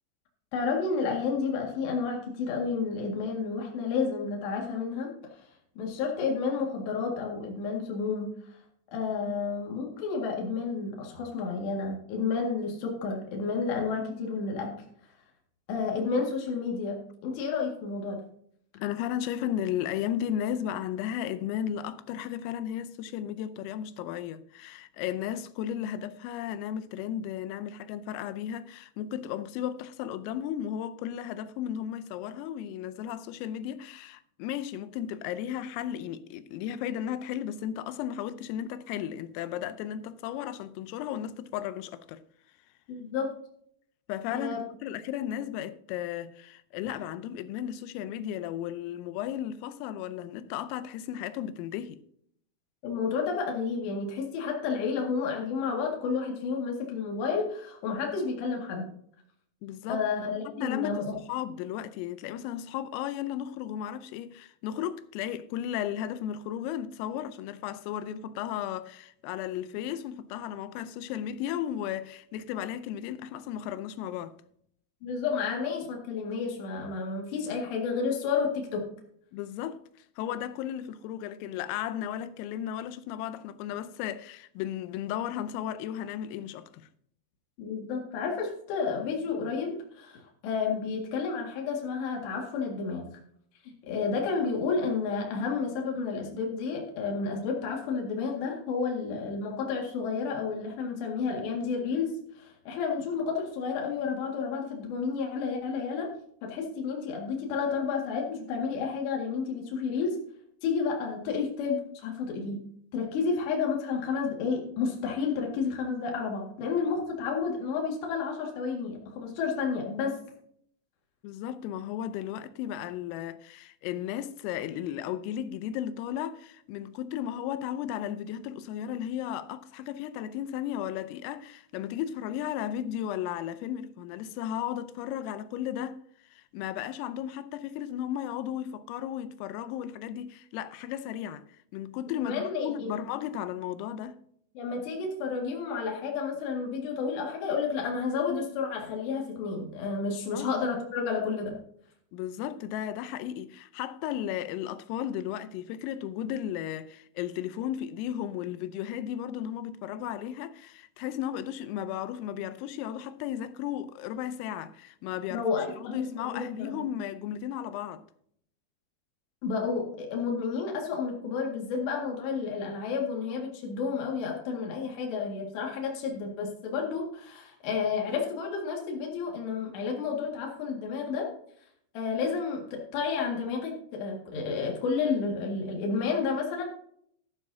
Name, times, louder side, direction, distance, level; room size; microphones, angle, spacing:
voice 1, 0.5-5.4 5.8-8.6 8.9-14.7 15.7-18.2 42.9-43.3 44.3-44.6 52.8-58.9 59.9-61.2 75.0-78.9 87.6-93.1 93.6-106.1 106.4-110.2 110.6-112.6 112.9-120.2 142.2-142.9 144.6-151.6 165.3-166.8 169.4-181.3 181.9-186.6, left 5 dB, 65° left, 3.9 m, -31 dB
voice 2, 18.8-42.2 44.1-52.0 59.6-60.0 60.5-74.3 79.3-79.8 80.2-86.9 121.2-141.4 141.7-144.2 150.3-150.5 152.1-168.0, left 10 dB, 90° left, 3.3 m, -35 dB
12.0 x 11.5 x 2.8 m
omnidirectional pair, 5.8 m